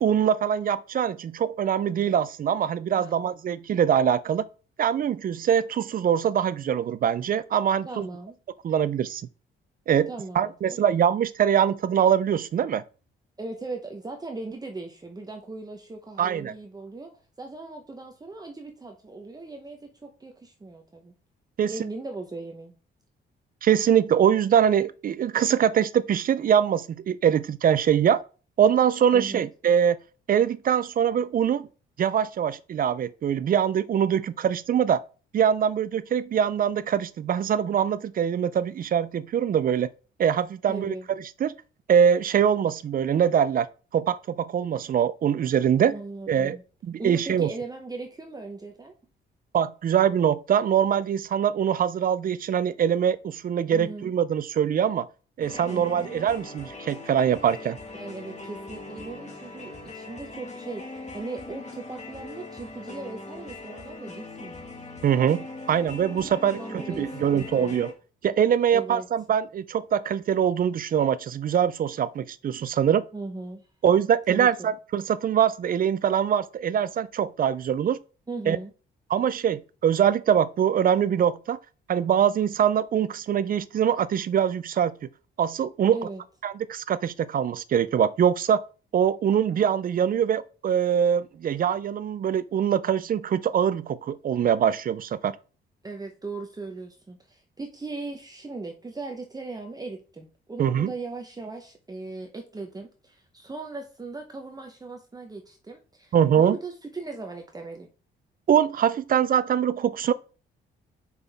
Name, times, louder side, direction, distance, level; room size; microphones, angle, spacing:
voice 1, 0.0-4.4 4.8-8.0 8.6-9.2 9.9-10.1 10.3-12.8 16.2-16.5 21.6-21.7 23.6-28.2 28.6-30.0 30.3-31.7 32.0-35.0 35.3-39.9 40.2-40.9 41.4-41.5 41.9-43.7 43.9-45.9 46.3-46.6 46.8-47.5 49.5-55.1 55.4-57.8 65.0-66.6 66.9-67.9 68.2-73.0 73.8-78.0 78.5-78.6 79.1-81.6 81.9-84.9 85.4-86.0 86.4-88.6 88.9-95.3 100.6-100.9 106.1-106.6 108.5-110.1, right 8 dB, 45° right, 0.5 m, -23 dB
voice 2, 3.0-3.3 7.8-8.4 10.1-10.8 13.4-17.1 17.4-21.1 21.7-22.7 29.1-29.5 34.1-34.2 40.7-41.1 45.9-46.6 47.0-48.9 53.7-54.1 55.7-56.0 57.9-64.6 66.4-67.8 68.7-69.1 73.1-73.7 74.3-74.7 78.3-78.7 85.9-86.2 95.8-107.9, right 3 dB, 20° right, 0.9 m, -38 dB
sound 1, 55.4-67.9, left 3 dB, 35° left, 2.0 m, -41 dB
6.1 x 5.5 x 3.5 m
cardioid pair, 90°, 20 cm